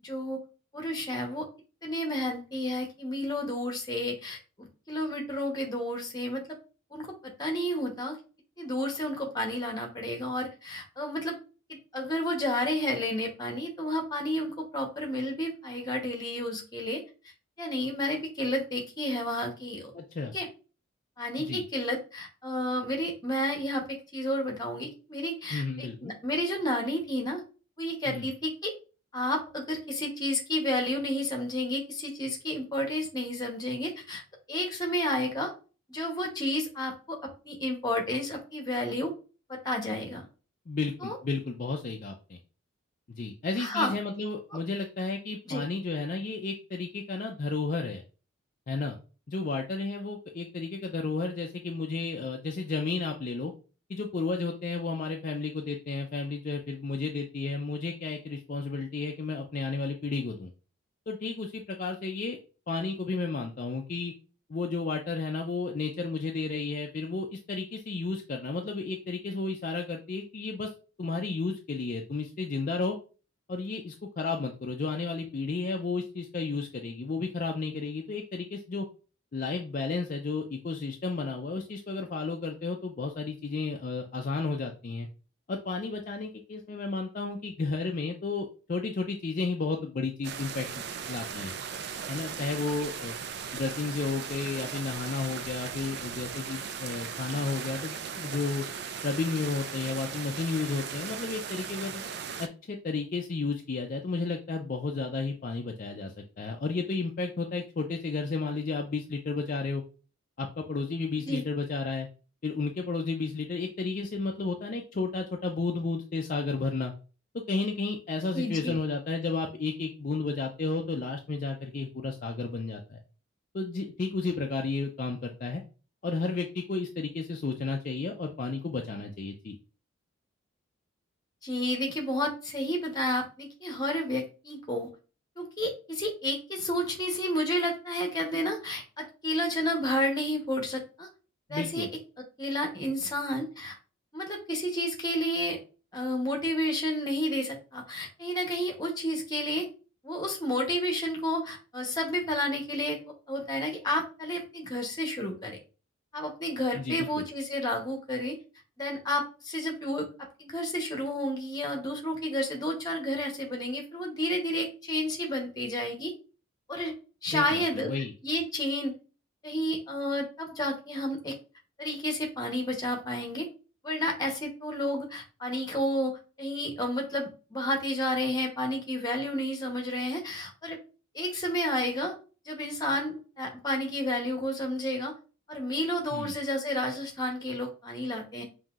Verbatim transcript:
जो पुरुष हैं वो इतने मेहनती हैं कि मीलों दूर से, किलोमीटरों के दूर से, मतलब उनको पता नहीं होता कि कितनी दूर से उनको पानी लाना पड़ेगा। और अ, मतलब इत अगर वो जा रहे हैं लेने पानी, तो वहाँ पानी उनको प्रॉपर मिल भी पाएगा डेली यूज़ के लिए या नहीं? मैंने भी किल्लत देखी है वहाँ की। अच्छा। ठीक है? पानी की जी। किल्लत, अ, मेरी मैं यहाँ पे एक चीज़ और बताऊँगी। मेरी हुँ, हुँ, एक बिल्कुल। न मेरी जो नानी थी ना, वो ये हुँ, कहती थी कि आप अगर किसी चीज़ की वैल्यू नहीं समझेंगे, किसी चीज़ की इम्पोर्टेंस नहीं समझेंगे, तो एक समय आएगा जब वो चीज़ आपको अपनी इम्पोर्टेंस, अपनी वैल्यू बता जाएगा। बिल्कुल, तो बिल्कुल, बहुत सही कहा आपने। जी, ऐसी हाँ, चीज़ है मतलब तो मुझे लगता है कि जी, पानी जो है ना ये एक तरीके का ना धरोहर है, है ना? जो वाटर है वो एक तरीके का धरोहर जैसे कि मुझे अ, जैसे ज़मीन आप ले लो कि जो पूर्वज होते हैं वो हमारे फैमिली को देते हैं, फैमिली जो है फिर मुझे देती है, मुझे क्या एक रिस्पॉन्सिबिलिटी है कि मैं अपने आने वाली पीढ़ी को दूँ। तो ठीक उसी प्रकार से ये पानी को भी मैं मानता हूँ कि वो जो वाटर है ना वो नेचर मुझे दे रही है, फिर वो इस तरीके से यूज़ करना मतलब एक तरीके से वो इशारा करती है कि ये बस तुम्हारी यूज़ के लिए है, तुम इससे ज़िंदा रहो और ये इसको खराब मत करो। जो आने वाली पीढ़ी है वो इस चीज़ का यूज़ करेगी, वो भी खराब नहीं करेगी। तो एक तरीके से जो लाइफ बैलेंस है, जो इकोसिस्टम बना हुआ है, उस चीज़ को अगर फ़ॉलो करते हो तो बहुत सारी चीज़ें अ, आसान हो जाती हैं। और पानी बचाने के केस में मैं मानता हूँ कि घर में तो छोटी-छोटी चीज़ें ही बहुत बड़ी चीज़ इम्पैक्ट लाती हैं, है ना? चाहे वो अ, ब्रशिंग से हो के या फिर नहाना हो गया, फिर जैसे कि अ, खाना हो गया, तो जो स्क्रबिंग यूज़ होते हैं, वॉशिंग मशीन यूज़ होते हैं, मतलब एक तरीके अगर अच्छे तरीके से यूज़ किया जाए, तो मुझे लगता है बहुत ज़्यादा ही पानी बचाया जा सकता है। और ये तो इम्पैक्ट होता है एक छोटे से घर से मान लीजिए आप बीस लीटर बचा रहे हो, आपका पड़ोसी भी बीस जी, लीटर बचा रहा है, फिर उनके पड़ोसी बीस लीटर, एक तरीके से मतलब होता है ना एक छोटा-छोटा बूँद-बूँद से सागर भरना। तो कहीं न कहीं ऐसा जी, सिचुएशन जी, हो जाता है जब आप एक-एक बूँद बचाते हो तो लास्ट में जाकर के एक पूरा सागर बन जाता है। तो जी, ठीक उसी प्रकार ये काम करता है और हर व्यक्ति को इस तरीके से सोचना चाहिए और पानी को बचाना चाहिए। जी। जी। देखिए, बहुत सही बताया आपने कि हर व्यक्ति को, क्योंकि किसी एक की सोचने से मुझे लगता है, कहते हैं ना, अकेला चना भार नहीं फोड़ सकता। वैसे बिल्कुल। एक अकेला इंसान मतलब किसी चीज़ के लिए मोटिवेशन नहीं दे सकता। कहीं न कहीं उस चीज़ के लिए वो उस मोटिवेशन को अ, सब में फैलाने के लिए एक होता है ना कि आप पहले अपने घर से शुरू करें। आप अपने घर जी, पे वो बिल्कुल। चीज़ें लागू करें, देन आपसे जब वो आपके घर से शुरू होंगी या दूसरों के घर से दो चार घर ऐसे बनेंगे, फिर वो धीरे-धीरे एक चेन सी बनती जाएगी। और सही कहा शायद आपने, वही। ये चेन कहीं अ, तब जाके हम एक तरीके से पानी बचा पाएँगे। वरना ऐसे तो लोग पानी को कहीं अ, मतलब बहाते जा रहे हैं, पानी की वैल्यू नहीं समझ रहे हैं। और एक समय आएगा जब इंसान अ, पानी की वैल्यू को समझेगा और मीलों दूर हुँ, से, जैसे राजस्थान के लोग पानी लाते हैं।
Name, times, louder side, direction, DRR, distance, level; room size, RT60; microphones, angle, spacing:
voice 1, 0.0-0.4 0.7-1.5 1.8-6.4 6.9-8.2 8.6-11.4 11.7-17.0 17.6-19.9 20.3-20.5 21.2-27.4 27.8-28.7 29.1-34.2 34.5-35.5 35.9-39.1 39.5-40.2 41.0-41.2 43.6-43.9 45.5-45.6 111.3-111.4 118.3-118.8 131.4-134.9 135.4-141.1 141.5-141.9 142.4-143.8 144.1-145.6 145.9-149.7 150.0-153.0 153.3-155.6 156.1-158.4 158.8-166.1 166.7-166.9 167.2-167.9 168.2-168.9 169.4-171.3 171.8-173.5 173.8-180.8 181.1-182.2 182.5-185.1 185.5-188.4, left 1 dB, 20° left, 2 dB, 0.8 m, -31 dB
voice 2, 19.9-20.3 21.4-21.6 25.5-26.1 28.1-28.3 40.7-42.4 43.1-48.0 48.7-49.0 49.3-53.5 53.9-60.5 61.1-62.4 62.7-64.1 64.5-70.7 71.0-73.0 73.5-78.9 79.3-85.1 85.5-91.6 92.1-93.2 93.5-98.6 99.0-102.0 102.4-109.8 110.4-112.1 112.4-116.9 117.5-123.0 123.5-125.6 126.0-129.6 141.5-141.9 156.8-157.3 167.3-168.1 186.1-186.4, left 4 dB, 40° left, 2 dB, 0.4 m, -32 dB
sound 1, 90.2-102.5, right 7 dB, 55° right, 0.4 m, -38 dB
5.5 x 2.7 x 2.4 m, 0.34 s
head